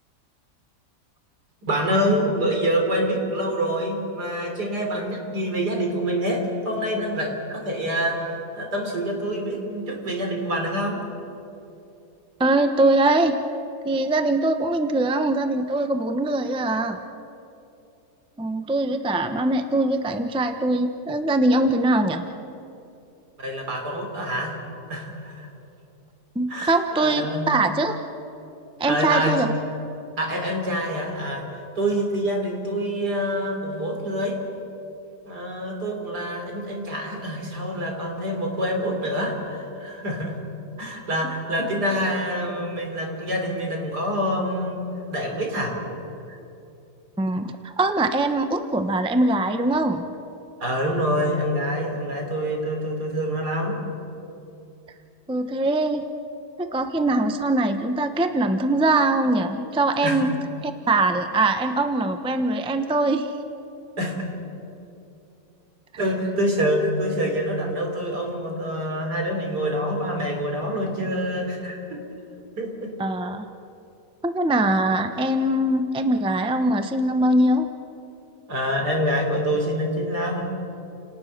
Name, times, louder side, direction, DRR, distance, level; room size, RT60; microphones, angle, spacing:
voice 1, 1.6-11.0 23.4-24.6 24.9-25.5 26.5-27.5 28.9-29.4 30.2-31.5 31.8-34.4 35.3-40.4 40.8-44.8 45.1-45.8 46.3-46.4 50.6-53.8 60.0-60.2 64.0-64.2 66.0-72.0 72.6-72.9 78.5-80.4, equal, 75° right, 2 dB, 4.2 m, -26 dB
voice 2, 12.4-13.4 13.8-17.0 18.4-22.2 26.3-28.0 28.8-29.5 47.2-50.1 55.3-56.1 56.6-60.3 60.6-63.3 73.0-73.5 74.2-77.7, right 2 dB, 5° right, 8 dB, 0.7 m, -22 dB
29.5 x 18.5 x 6.7 m, 2.8 s
omnidirectional pair, 1.8 m